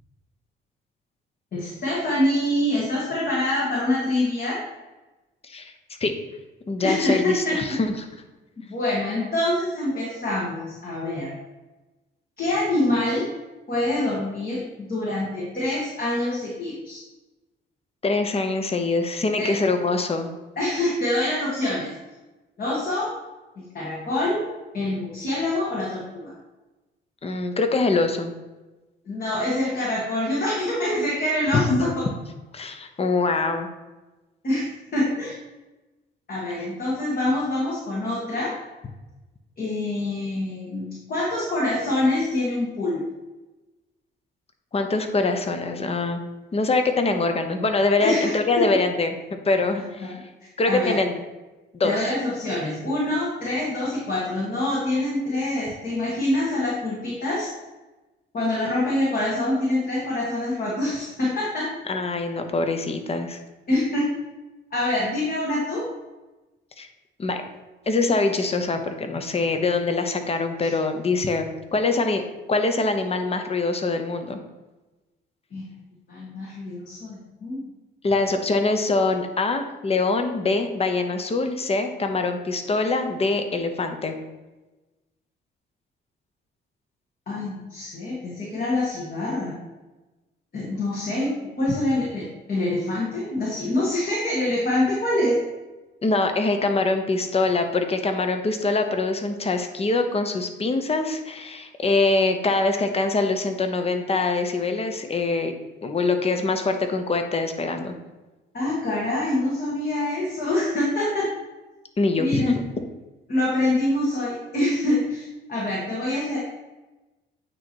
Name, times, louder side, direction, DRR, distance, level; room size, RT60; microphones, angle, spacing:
voice 1, 1.5-4.6 6.8-7.8 8.6-11.3 12.4-13.3 13.7-17.0 19.4-19.6 20.6-21.9 22.6-23.1 23.6-24.4 24.7-26.3 29.1-32.1 34.4-34.7 34.9-35.4 36.3-38.5 39.6-43.0 48.0-48.6 50.0-50.2 50.6-51.0 51.8-57.5 58.3-61.7 63.7-64.1 64.7-65.9 70.6-70.7 75.5-75.7 76.1-77.7 87.3-89.5 90.5-95.4 108.5-111.3 112.2-112.6 113.3-116.4, left 1 dB, 50° left, -5 dB, 1.8 m, -25 dB
voice 2, 6.7-7.9 18.0-20.3 27.2-28.3 31.5-31.8 32.5-33.7 44.7-46.2 46.5-49.2 49.4-50.1 50.6-51.2 51.7-52.1 61.9-63.4 66.8-66.9 67.2-67.4 67.9-72.2 72.5-74.4 78.0-84.2 96.0-105.5 105.8-107.9 112.0-112.8, left 3 dB, 30° left, 6 dB, 0.9 m, -24 dB
9.1 x 3.1 x 4.5 m, 1.1 s
cardioid pair, 90°, 20 cm